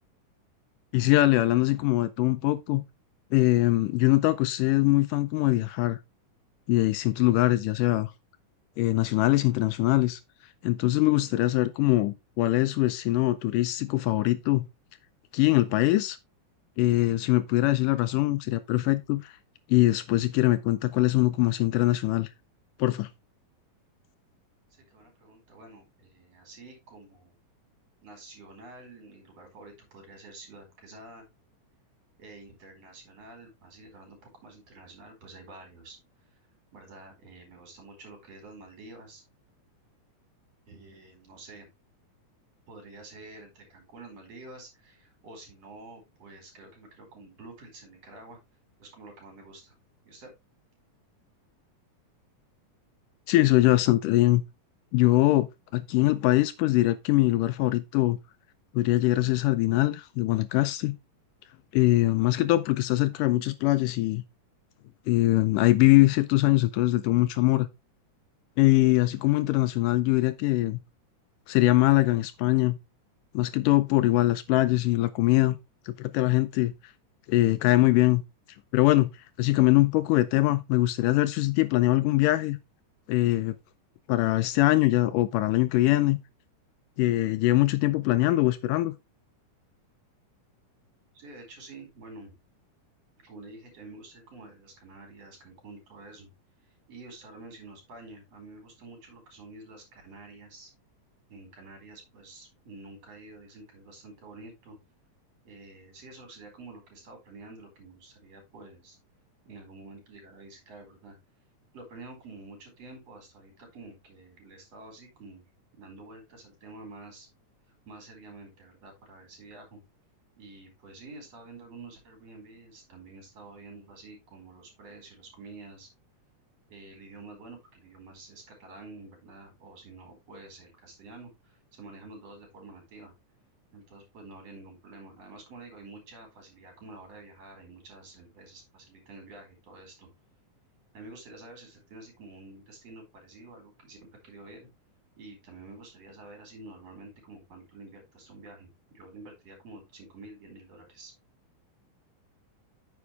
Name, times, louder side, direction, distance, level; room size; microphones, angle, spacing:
voice 1, 0.9-2.8 3.3-6.0 6.7-8.1 8.8-10.2 10.6-14.7 15.3-16.2 16.8-19.3 19.7-22.3 22.8-23.1 53.3-54.4 54.9-58.2 58.7-61.0 61.7-64.2 65.1-67.7 68.6-70.8 71.5-72.8 73.3-75.6 75.9-76.7 77.3-78.2 78.7-79.1 79.4-82.6 83.1-83.5 84.1-86.2 87.0-88.9, left 17 dB, 85° left, 2.2 m, -22 dB
voice 2, 24.7-27.4 28.0-31.2 32.2-36.0 36.3-36.4 36.7-39.2 40.7-41.7 42.7-48.4 48.8-49.7 50.0-50.3 91.1-92.3 93.2-96.3 96.9-100.7 101.3-104.8 105.5-109.0 109.4-111.2 111.7-115.5 115.8-117.3 117.9-119.8 120.4-125.9 126.7-133.1 133.7-140.1 140.9-144.7 145.2-151.1, right 2 dB, 50° right, 5.4 m, -48 dB
9.5 x 7.3 x 3.3 m
omnidirectional pair, 3.7 m